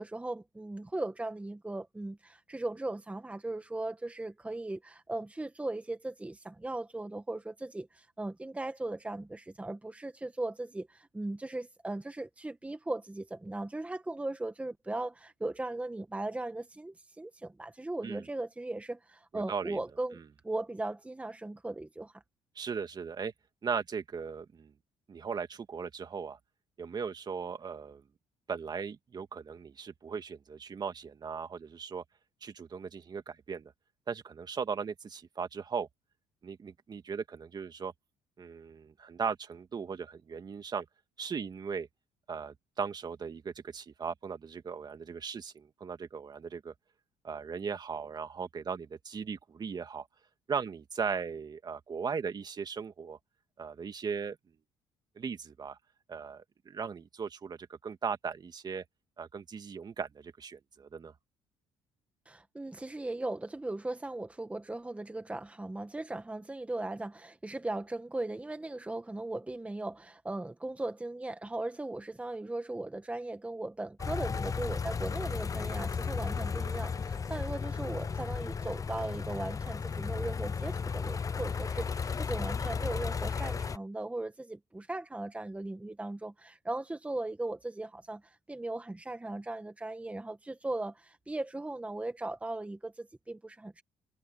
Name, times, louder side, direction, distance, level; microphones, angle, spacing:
voice 1, 0.0-20.2 20.4-22.1 62.2-88.2 88.5-93.8, right 2 dB, 10° right, 1.6 m, -38 dB
voice 2, 19.3-19.8 20.1-20.2 22.6-23.3 23.6-24.7 25.1-26.4 26.8-28.0 28.5-32.0 32.4-33.7 34.1-35.9 36.4-37.9 38.4-40.9 41.2-41.9 42.3-46.7 47.2-50.1 50.5-53.2 53.6-54.4 55.2-55.8 56.1-58.8 59.2-61.1, right 6 dB, 40° right, 2.2 m, -38 dB
sound 1, 74.0-83.8, left 5 dB, 30° left, 0.9 m, -34 dB
supercardioid pair, 85°, 11 cm